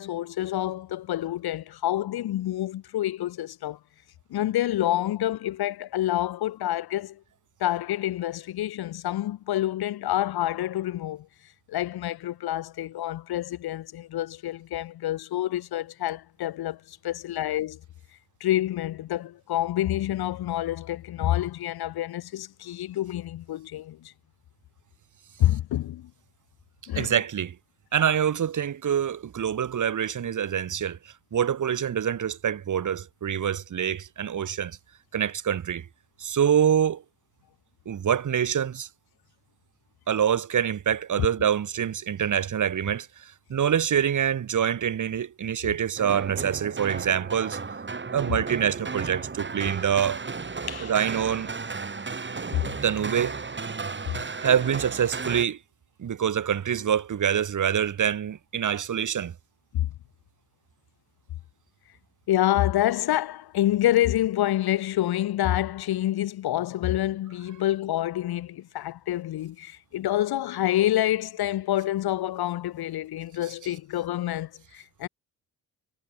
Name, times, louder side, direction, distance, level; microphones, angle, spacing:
voice 1, 0.0-3.8 4.3-7.2 7.6-11.3 11.7-17.8 18.4-24.1 25.4-26.1 26.9-27.2 50.7-50.9 52.5-52.7 59.7-59.9 62.3-75.1, left 13 dB, 85° left, 7.5 m, -27 dB
voice 2, 26.9-27.6 27.9-34.8 35.1-35.9 36.2-37.0 37.9-38.9 40.1-47.6 48.1-50.2 50.8-51.5 52.8-53.4 54.4-55.6 56.0-59.3, right 8 dB, 55° right, 2.3 m, -25 dB
sound 1, 46.0-55.5, right 4 dB, 30° right, 4.7 m, -34 dB
cardioid pair, 80°, 37 cm